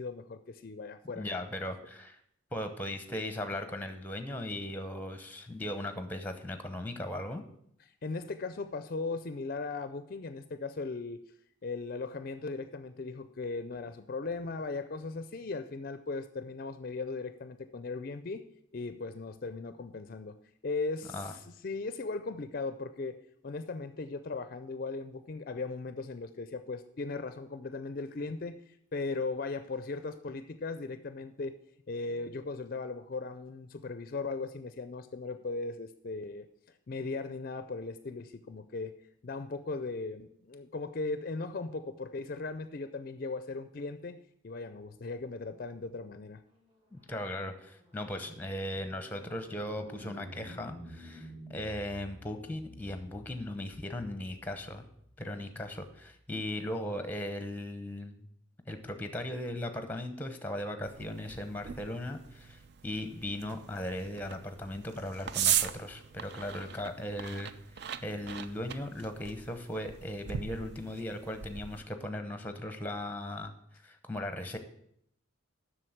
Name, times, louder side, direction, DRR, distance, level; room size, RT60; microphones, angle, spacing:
voice 1, 0.0-1.3 8.0-11.2 11.6-18.4 18.7-20.3 20.6-23.2 23.4-31.6 31.9-38.9 39.2-44.2 44.4-46.4, left 3 dB, 45° left, 11 dB, 0.4 m, -38 dB
voice 2, 1.2-2.2 2.5-7.4 21.1-21.3 46.9-54.8 55.2-58.3 58.7-73.5 73.8-74.6, left 1 dB, 10° left, 8 dB, 0.8 m, -38 dB
Plane flyby, 46.6-56.1, equal, 30° right, 2.4 m, -52 dB
sound 1, 60.8-71.8, right 9 dB, 55° right, 0.4 m, -38 dB
7.7 x 6.3 x 7.8 m, 0.73 s
head